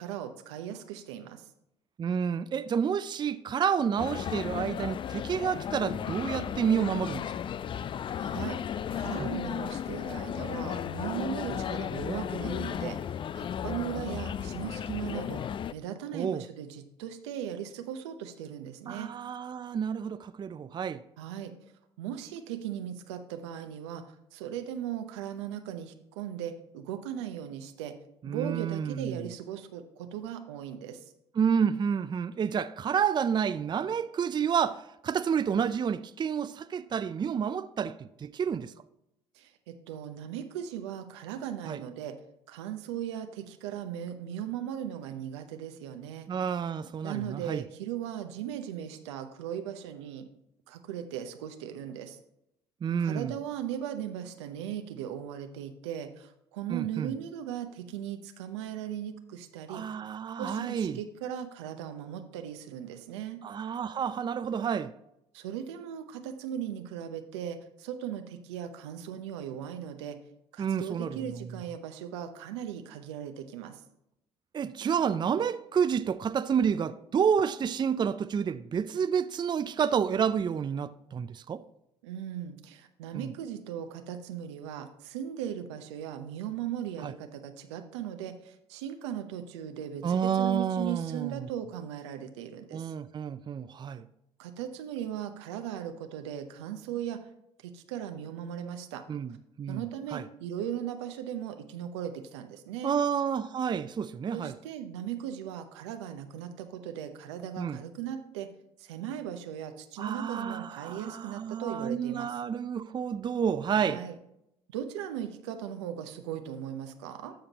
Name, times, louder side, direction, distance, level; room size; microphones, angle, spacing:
voice 1, 0.0-1.5 8.2-15.4 15.7-19.1 21.2-21.5 22.0-27.9 28.2-31.1 39.3-42.1 42.5-46.3 47.0-50.3 50.7-52.2 53.0-59.8 60.4-63.4 65.3-70.2 70.5-73.8 82.0-92.9 94.4-97.2 97.6-99.0 99.7-103.0 104.3-108.5 108.8-112.4 113.7-114.1 114.7-117.3, right 10 dB, 80° right, 0.8 m, -38 dB
voice 2, 2.0-7.3 9.2-9.3 11.5-11.6 16.1-16.4 18.9-21.0 28.2-29.2 31.4-38.7 41.7-41.8 46.3-47.6 52.8-53.3 56.7-57.1 59.7-61.0 63.4-64.9 70.6-71.5 74.5-81.6 83.1-83.3 87.0-87.1 90.0-91.5 92.7-94.1 99.1-99.3 99.6-99.8 100.1-100.3 102.8-104.6 107.6-107.8 110.0-114.1, right 7 dB, 30° right, 0.5 m, -30 dB
sound 1, 4.0-15.7, left 9 dB, 35° left, 0.3 m, -34 dB
13.5 x 5.1 x 2.9 m
hypercardioid pair, 65°, 14 cm